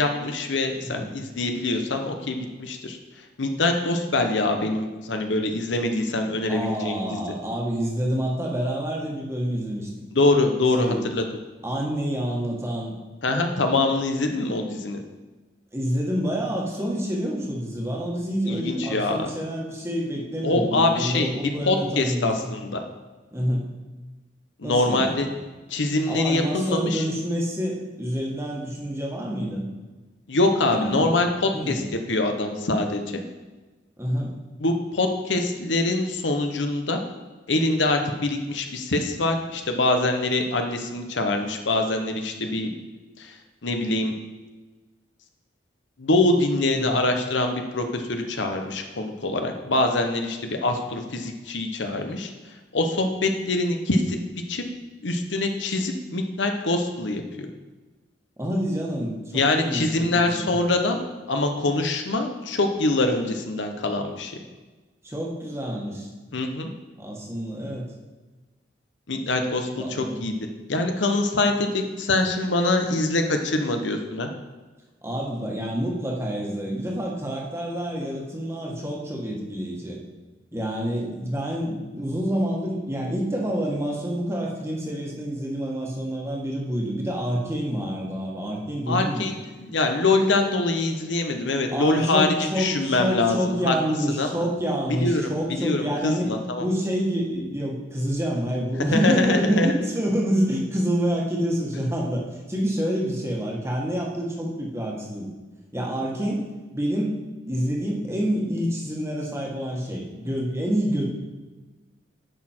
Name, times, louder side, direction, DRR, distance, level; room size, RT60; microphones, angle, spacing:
voice 1, 0.0-3.0 3.4-7.2 10.1-11.2 13.2-15.0 18.5-19.3 20.4-21.3 21.7-22.8 24.6-25.3 25.7-27.0 30.3-31.8 32.1-33.2 34.6-37.0 37.5-42.7 43.2-43.4 43.6-44.1 46.0-52.3 52.7-54.2 54.5-54.6 55.0-57.5 59.3-61.0 61.3-64.4 66.3-66.7 69.1-70.3 70.7-74.3 88.9-89.4 89.7-92.3 92.5-93.7 94.1-94.3 95.0-95.3 95.6-96.7 98.9-99.7, left 2 dB, 75° left, 5 dB, 0.9 m, -24 dB
voice 2, 6.5-9.9 10.8-11.0 11.6-12.9 15.7-22.3 23.3-23.7 24.6-25.2 26.1-29.6 30.7-31.1 31.5-31.8 34.0-34.3 46.7-47.0 58.4-60.5 65.0-66.1 67.0-67.9 69.7-70.2 75.0-80.0 80.5-89.3 91.7-96.3 96.6-105.3 105.7-107.2 107.5-111.0, equal, 15° right, -2 dB, 1.5 m, -27 dB
10.0 x 6.4 x 4.4 m, 1.3 s
head